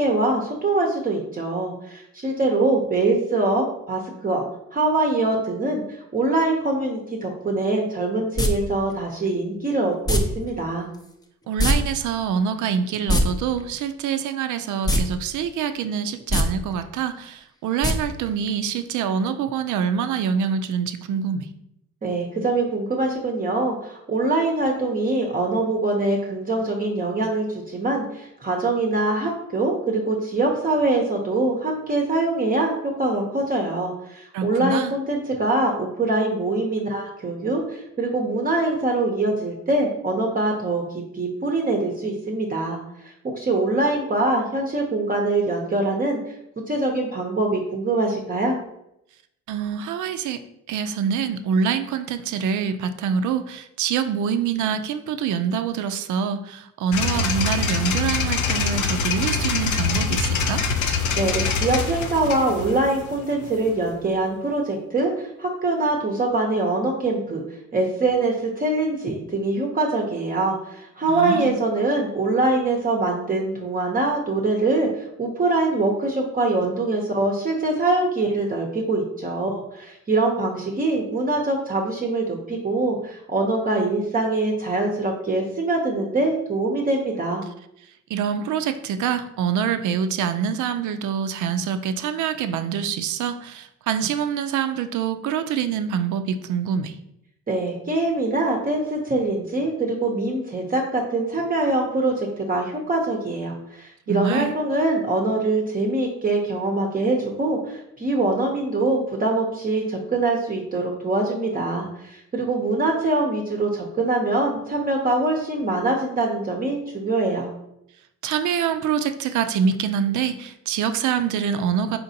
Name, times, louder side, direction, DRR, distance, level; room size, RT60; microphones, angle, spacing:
voice 1, 0.0-4.4 4.7-10.9 22.0-46.4 46.7-48.6 61.1-67.4 67.7-87.4 97.5-117.5, right 2 dB, 30° right, 0 dB, 0.7 m, -23 dB
sound 1, 8.4-8.5 10.1-10.2 11.6-11.8 12.0-12.1 12.9-13.2 14.8-15.0 15.4-15.5 16.2-16.4 17.8-17.9 18.3-18.4, equal, 15° left, 0.6 m, -19 dB
voice 2, 11.5-21.5 34.3-34.9 49.5-50.4 50.7-60.6 71.1-71.6 88.1-96.9 104.1-104.5 118.2-122.0, right 7 dB, 75° right, 10 dB, 0.5 m, -25 dB
sound 2, 56.9-63.9, left 4 dB, 75° left, 0.6 m, -24 dB
4.3 x 3.9 x 2.8 m, 0.80 s
cardioid pair, 90°, 30 cm